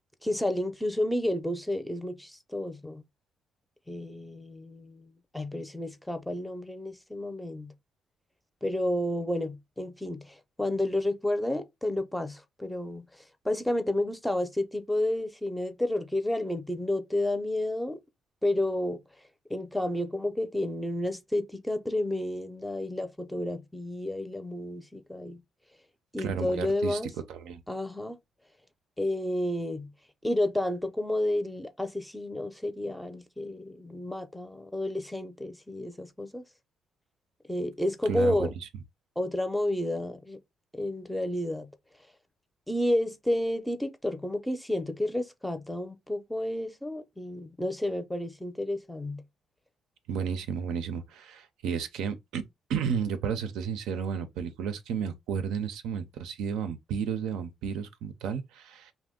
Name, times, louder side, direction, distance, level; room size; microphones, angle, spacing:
voice 1, 0.2-3.0 3.9-5.1 5.3-7.7 8.6-13.1 13.4-18.0 18.4-19.0 19.5-25.4 26.1-27.1 27.7-28.2 29.0-29.9 30.2-36.4 37.5-38.5 39.2-40.4 40.8-41.7 42.7-49.2, left 1 dB, 5° left, 0.5 m, -31 dB
voice 2, 26.2-27.6 38.1-38.7 50.1-58.9, right 7 dB, 90° right, 0.4 m, -32 dB
2.5 x 2.0 x 3.6 m
cardioid pair, 90°, 0 cm